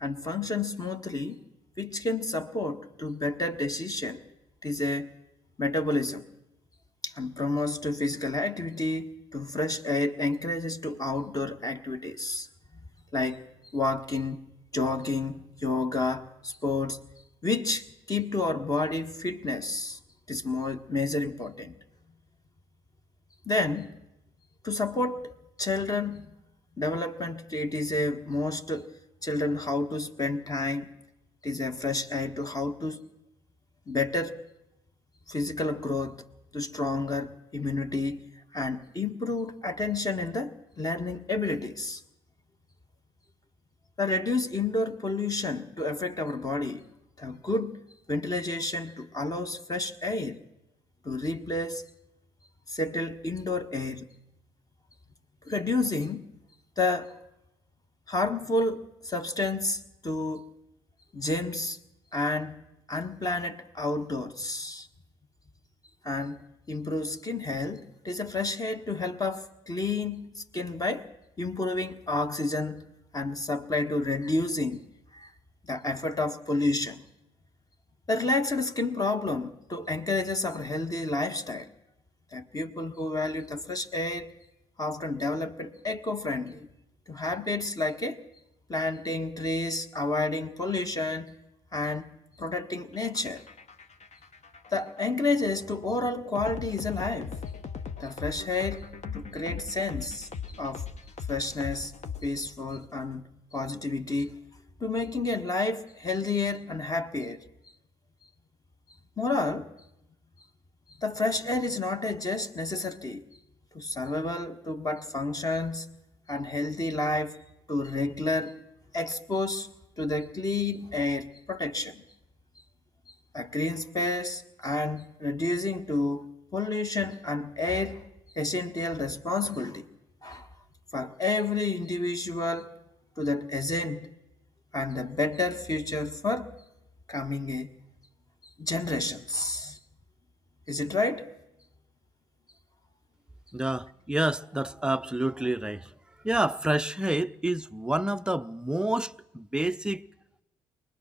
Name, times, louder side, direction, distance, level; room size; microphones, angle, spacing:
voice 1, 0.0-1.4 1.8-4.2 4.6-5.1 5.6-6.3 7.0-12.5 13.1-13.4 13.7-14.4 14.7-17.0 17.4-20.0 20.3-21.7 23.5-23.9 24.6-26.3 26.8-28.9 29.2-30.9 31.4-33.0 33.9-34.4 35.3-36.2 36.5-42.0 44.0-46.8 47.2-47.8 48.1-50.4 51.0-51.8 52.7-54.1 55.4-56.3 56.8-57.1 58.1-60.5 61.1-61.8 62.1-62.6 62.9-64.9 66.0-71.1 71.4-72.8 73.1-74.9 75.1-75.3 75.7-77.0 78.1-81.7 82.3-84.3 84.8-86.7 87.1-88.2 88.7-91.4 91.7-92.1 92.4-93.4 94.7-97.3 98.0-100.3 100.6-100.8 101.3-101.9 102.2-103.3 103.5-104.4 104.8-107.4 109.2-109.7 110.9-113.2 113.7-115.9 116.3-117.4 117.7-118.5 118.9-119.7 120.0-122.0 123.3-128.0 128.3-129.9 130.2-130.5 130.9-132.7 133.2-134.1 134.7-136.5 137.1-137.7 138.6-139.8 140.7-141.3, left 2 dB, 20° left, 1.6 m, -30 dB
sound 1, 92.9-102.7, left 6 dB, 45° left, 1.6 m, -39 dB
voice 2, 143.5-145.9 146.2-150.0, right 1 dB, 5° right, 0.7 m, -28 dB
24.0 x 19.5 x 6.2 m
figure-of-eight pair, 50°, 16 cm